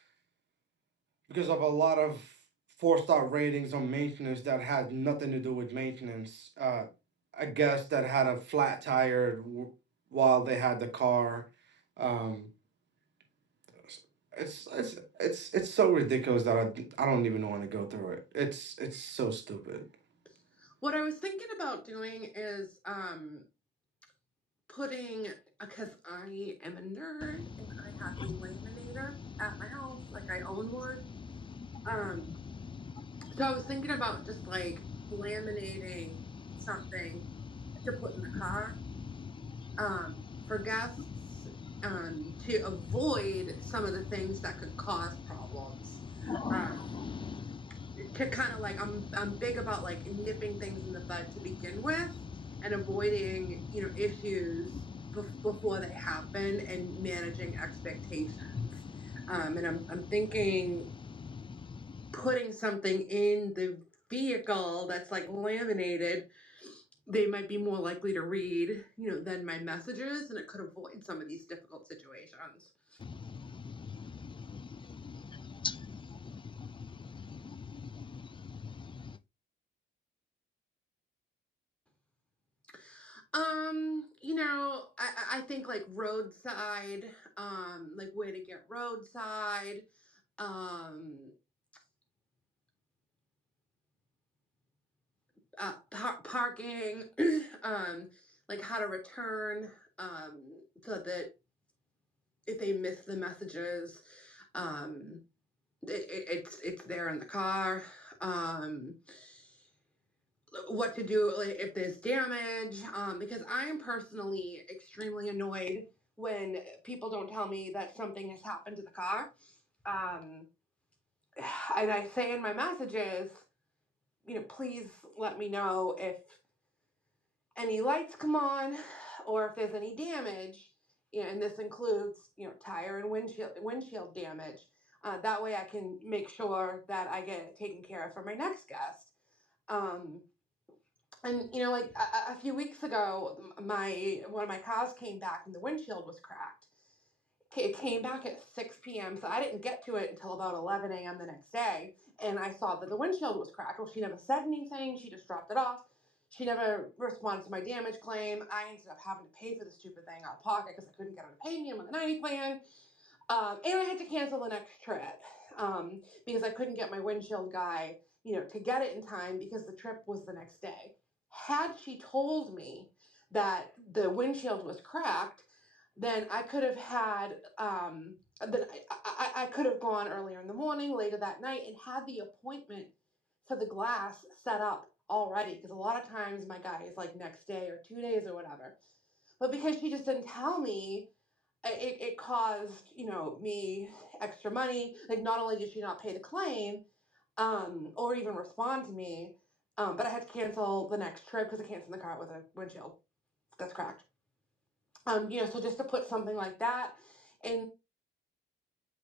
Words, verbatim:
because of a lot of four-star ratings on maintenance that had nothing to do with maintenance. Uh, I guess that had a flat tire w- while they had the car. Um, it's it's it's it's so ridiculous that I, I don't even want to go through it. It's it's so stupid. What I was thinking about doing is um putting, because I am a nerd and I have a laminator at my house, like I own one. Um, so I was thinking about just like laminating something to put in the car um, for guests um, to avoid some of the things that could cause problems. Um, to kind of like, I'm I'm big about like nipping things in the bud to begin with and avoiding, you know, issues bef- before they happen and managing expectations. Um, and I'm I'm thinking putting something in the vehicle that's like laminated, they might be more likely to read, you know, than my messages, and it could avoid some of these difficult situations. Um, you know, I, I think like roadside, um, like way to get roadside, um, uh, par- parking, um, like how to return, um, so that if they miss the messages, um, it, it, it's it's there in the car. Um, what to do like, if there's damage, um, because I am personally extremely annoyed when people don't tell me that something has happened to the car. Um, and I say in my messages, you know, please let me know if any lights come on or if there's any damage. You know, and this includes, you know, tire and windshield windshield damage. Uh, that way I can make sure that I get it taken care of for my next guest. Um, And, you know, like a, a few weeks ago, my one of my cars came back and the windshield was cracked. It came back at six p.m., so I didn't get to it until about eleven a.m. the next day, and I saw that the windshield was cracked. Well, she never said anything. She just dropped it off. She never responded to my damage claim. I ended up having to pay for the stupid thing out of pocket because I couldn't get her to pay me. I'm on the ninety plan. Um, and I had to cancel the next trip um, because I couldn't get my windshield guy, you know, to get it in time because the trip was the next day. Had she told me that the windshield was cracked, then I could have had, um, then I, I, I could have gone earlier in the morning, later that night, and had the appointment for the glass set up already. Because a lot of times my guy is like next day or two days or whatever. But because she just didn't tell me, it, it caused, you know, me extra money. Like not only did she not pay the claim, um, or even respond to me, Um, but I had to cancel the next trip because I canceled the car with a windshield that's cracked. Um, you know, so just to put something like that in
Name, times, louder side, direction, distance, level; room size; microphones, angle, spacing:
voice 1, 1.3-2.2 2.8-6.9 7.3-9.7 10.1-11.4 12.0-12.5 13.9-14.0 14.3-19.8, right 6 dB, 60° right, 2.3 m, -30 dB
voice 2, 20.6-23.4 24.7-29.1 29.4-31.0 31.8-32.2 33.3-34.8 35.1-36.2 36.7-37.2 37.8-38.8 39.8-40.1 40.5-41.0 41.3-41.4 41.8-47.0 48.0-52.2 52.6-60.8 62.1-63.8 64.1-71.4 71.7-72.7 82.7-89.8 90.4-91.3 95.6-98.1 98.5-101.3 102.5-105.2 105.8-109.5 110.5-115.8 116.2-119.5 119.8-120.4 121.4-123.4 124.3-126.2 127.6-130.7 131.1-134.6 135.0-138.9 139.7-140.2 141.2-146.5 147.5-151.9 152.2-155.8 156.3-167.9 168.2-170.9 171.3-172.8 173.3-175.3 176.0-178.1 178.4-182.8 183.5-184.8 185.1-188.7 189.4-191.0 191.6-196.8 197.4-199.3 199.8-202.9 203.6-204.0 205.1-207.6, equal, 5° left, 3.4 m, -36 dB
voice 3, 27.8-29.1 31.5-31.8 32.7-33.3 36.3-36.6 37.5-37.6 39.1-39.5 41.4-41.7 45.8-47.7 48.0-48.1 50.9-51.1 52.5-52.6 58.5-59.3 61.2-61.6 73.0-73.7 74.2-74.6 75.0-76.9 77.3-78.2, left 5 dB, 25° left, 0.5 m, -41 dB
7.9 x 6.5 x 2.8 m
cardioid pair, 90°, 20 cm